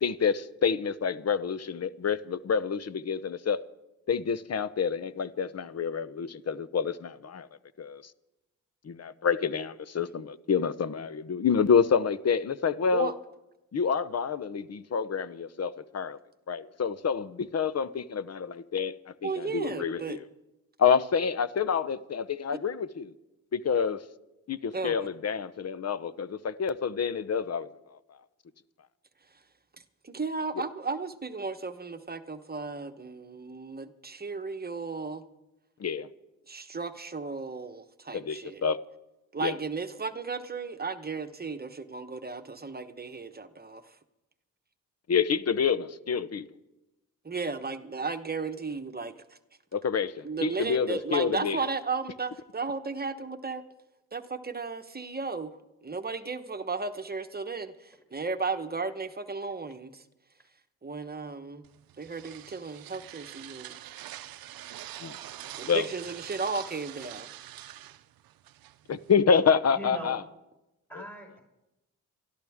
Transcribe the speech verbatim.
think that statements like revolution, revolution begins in itself, they discount that and act like that's not real revolution because, it's, well, it's not violent because you're not breaking down the system of killing somebody, or do, you know, doing something like that. And it's like, well, well, you are violently deprogramming yourself entirely, right? So, so because I'm thinking about it like that, I think well, I yeah, do agree with but... you. Oh, I'm saying, I said all that, I think I agree with you because you can scale mm. it down to that level because it's like, yeah, so then it does always involve violence, which is fine. Yeah, yeah. I, I was speaking more so from the fact of uh, material, yeah, structural type shit. Stuff. Like yeah. in this fucking country, I guarantee those shit gonna go down until somebody get their head chopped off. Yeah, keep the buildings, kill people. Yeah, like I guarantee you, like. No correction. The keep minute, the buildings, the, like that's why that um that, that whole thing happened with that that fucking uh C E O. Nobody gave a fuck about health insurance till then, and everybody was guarding their fucking loins when um they heard they were killing healthcare C E Os. The well. pictures of the shit all came down. you know, I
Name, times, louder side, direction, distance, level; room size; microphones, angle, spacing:
voice 1, 0.0-3.6 4.1-7.5 7.8-8.0 8.8-13.1 13.7-16.2 16.5-19.0 19.2-20.2 20.8-23.1 23.5-24.0 24.5-27.7 35.8-36.1 38.1-38.8 39.4-39.6 45.1-46.5 49.7-51.6 65.0-65.2 65.7-65.9 68.9-70.2, left 6 dB, 45° left, 0.8 m, -28 dB
voice 2, 19.2-20.2 22.5-22.6 24.7-25.0 30.0-35.2 36.5-38.6 39.3-43.8 47.2-49.1 50.2-53.6 54.1-55.5 55.8-60.0 60.8-61.6 62.0-63.7 65.6-67.3, right 4 dB, 25° right, 1.2 m, -34 dB
sound 1, 61.6-69.1, right 13 dB, 80° right, 0.6 m, -45 dB
voice 3, 69.7-70.1 70.9-71.4, right 2 dB, 5° left, 5.4 m, -39 dB
27.0 x 12.5 x 3.6 m
cardioid pair, 55°, 35 cm